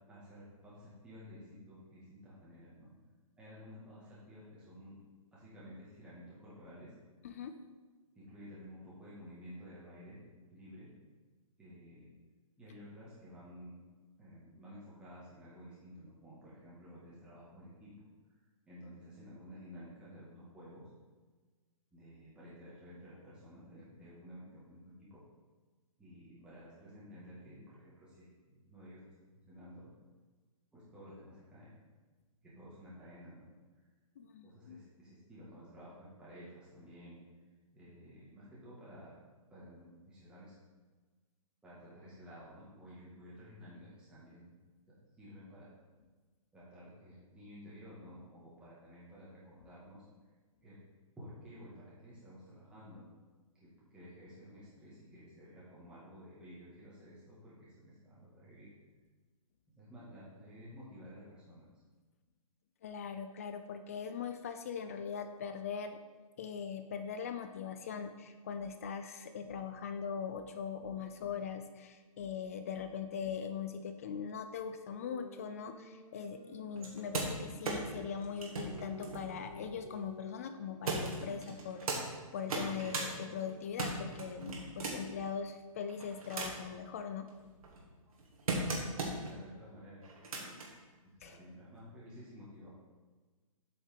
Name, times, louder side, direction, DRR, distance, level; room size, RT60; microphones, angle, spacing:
voice 1, 0.1-2.9 3.4-5.0 5.3-6.9 8.2-10.2 10.5-10.9 11.6-12.1 12.6-13.7 14.2-17.9 18.7-20.9 21.9-25.2 26.0-29.0 29.5-29.9 30.7-31.7 32.5-33.5 34.4-37.2 37.7-39.2 39.5-40.5 41.6-44.5 45.2-45.7 46.5-50.0 50.6-50.7 51.2-53.0 53.6-58.7 59.8-61.7 88.0-88.1 88.9-90.4 91.0-92.7, equal, 5° right, -9 dB, 1.8 m, -53 dB
voice 2, 7.2-7.6 34.2-34.8 62.8-66.0 66.4-87.3 91.2-91.4, left 7 dB, 25° left, 8 dB, 0.3 m, -41 dB
sound 1, 74.9-84.6, left 1 dB, 60° left, 2.6 m, -56 dB
sound 2, 76.7-80.1 80.8-82.0 82.4-83.1 83.5-85.2 85.8-86.7 87.3-89.3 90.0-90.7 91.7-91.8, right 3 dB, 75° right, 2.2 m, -38 dB
8.0 x 5.5 x 5.1 m, 1.3 s
hypercardioid pair, 160°, 19 cm